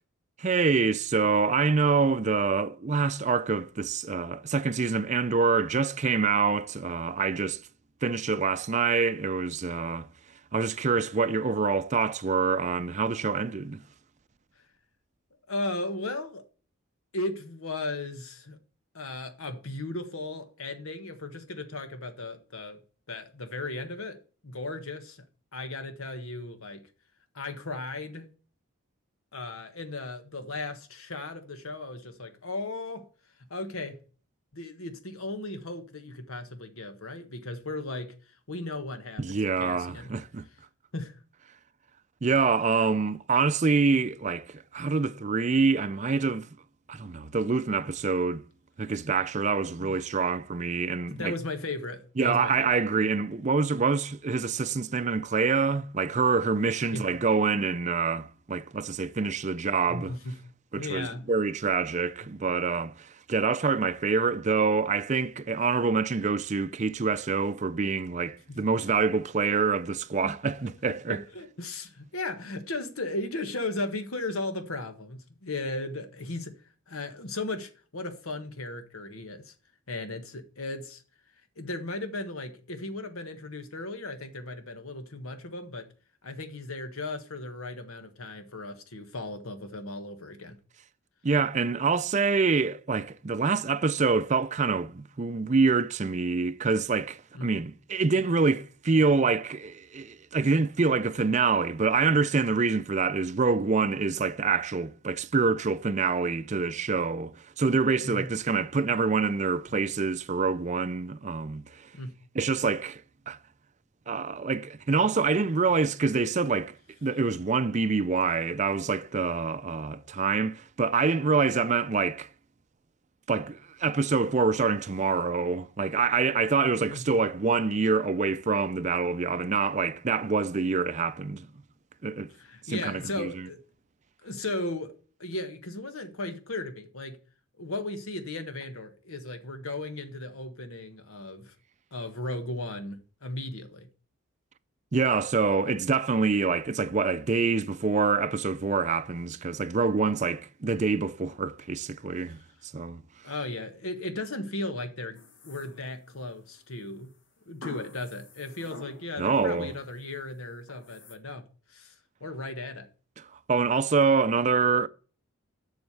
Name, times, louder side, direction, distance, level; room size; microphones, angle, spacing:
voice 1, 0.4-7.6 8.0-10.1 10.5-13.8 39.2-40.4 42.2-46.5 46.9-48.4 48.8-51.3 52.2-60.2 60.7-71.2 91.2-111.9 112.3-113.4 114.1-116.7 117.0-122.3 123.3-131.5 132.0-132.3 132.7-133.5 144.9-152.4 152.7-153.0 159.2-159.7 163.5-164.9, right 4 dB, 35° right, 0.4 m, -26 dB
voice 2, 15.5-16.4 17.1-18.6 18.9-22.8 23.1-24.2 24.4-25.2 25.5-26.8 27.3-28.3 29.3-33.0 33.4-34.0 34.5-38.1 38.5-40.1 40.9-41.1 49.8-49.9 51.1-52.7 56.9-57.1 59.9-60.4 60.7-61.2 68.5-68.6 70.2-70.3 70.6-70.7 71.1-76.5 76.9-79.5 79.9-81.0 81.6-85.9 86.2-90.6 97.3-97.5 108.0-108.3 111.9-112.1 126.9-127.2 132.4-133.6 134.2-134.9 135.2-137.2 137.6-141.5 141.9-143.9 145.6-145.8 153.2-157.1 157.5-161.9 162.2-162.9, left 2 dB, 85° left, 1.5 m, -36 dB
sound 1, 155.1-156.2 157.6-159.3 159.7-160.2 160.7-161.1, left 3 dB, 60° left, 1.4 m, -46 dB
7.8 x 6.4 x 7.0 m
head